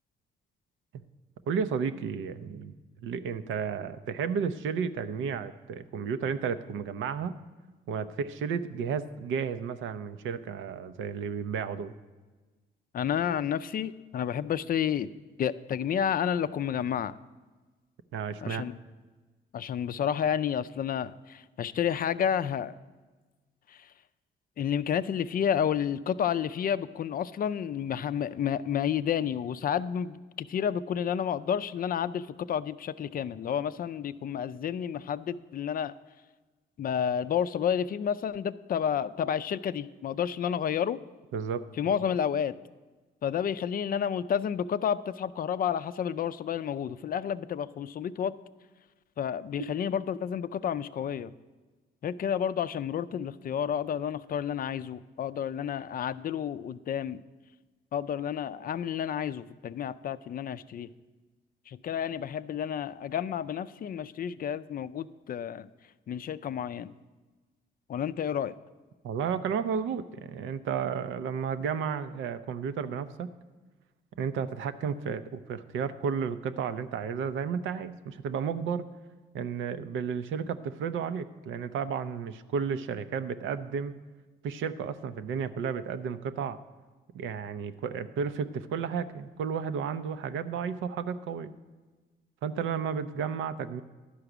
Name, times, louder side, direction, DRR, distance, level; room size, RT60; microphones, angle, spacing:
voice 1, 1.5-2.7 3.0-7.4 7.9-11.9 18.1-18.6 41.3-41.6 49.6-49.7 69.0-73.3 74.2-78.8 79.3-84.0 84.4-86.6 87.1-91.5 92.4-93.8, right 6 dB, 80° right, 11 dB, 0.6 m, -32 dB
voice 2, 12.9-15.1 15.4-17.2 18.4-18.8 19.5-22.7 23.7-23.9 24.6-35.9 36.8-41.0 41.8-42.6 43.2-48.3 49.2-51.3 52.0-57.2 57.9-60.9 61.7-65.7 66.1-66.9 67.9-68.6, left 8 dB, 45° left, 14 dB, 0.4 m, -30 dB
11.5 x 4.9 x 7.9 m, 1.3 s
cardioid pair, 90°, 20 cm